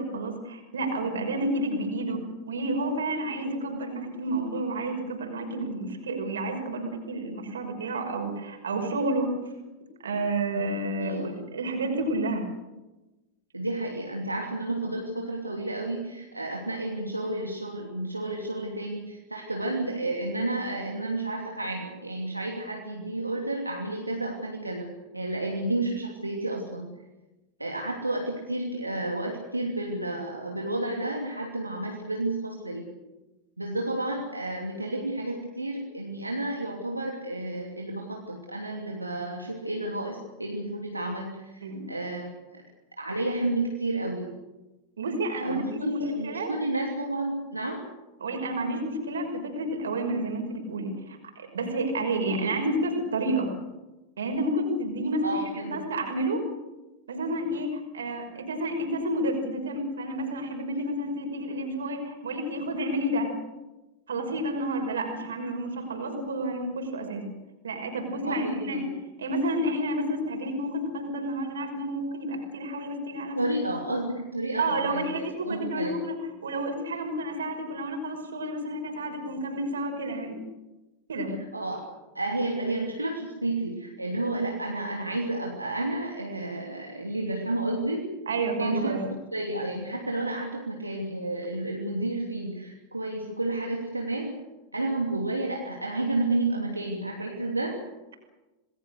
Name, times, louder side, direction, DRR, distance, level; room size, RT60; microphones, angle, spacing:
voice 1, 0.0-2.2 2.5-9.3 10.0-12.5 41.6-41.8 45.0-46.5 48.2-53.5 54.2-56.4 57.1-63.3 64.1-67.3 67.6-68.8 69.2-73.4 74.6-76.2 76.4-80.4 81.1-81.3 88.3-89.1, right 1 dB, 70° right, 3 dB, 5.8 m, -30 dB
voice 2, 11.0-11.4 13.5-27.0 27.6-32.9 33.6-42.6 43.0-44.3 45.4-47.8 55.2-55.8 68.2-68.9 73.3-76.0 81.5-81.8 82.1-88.1 88.6-89.0 89.3-94.4 94.7-97.8, right 2 dB, 85° right, 0 dB, 2.9 m, -31 dB
28.0 x 20.5 x 6.7 m, 1.1 s
figure-of-eight pair, 90°, 0 cm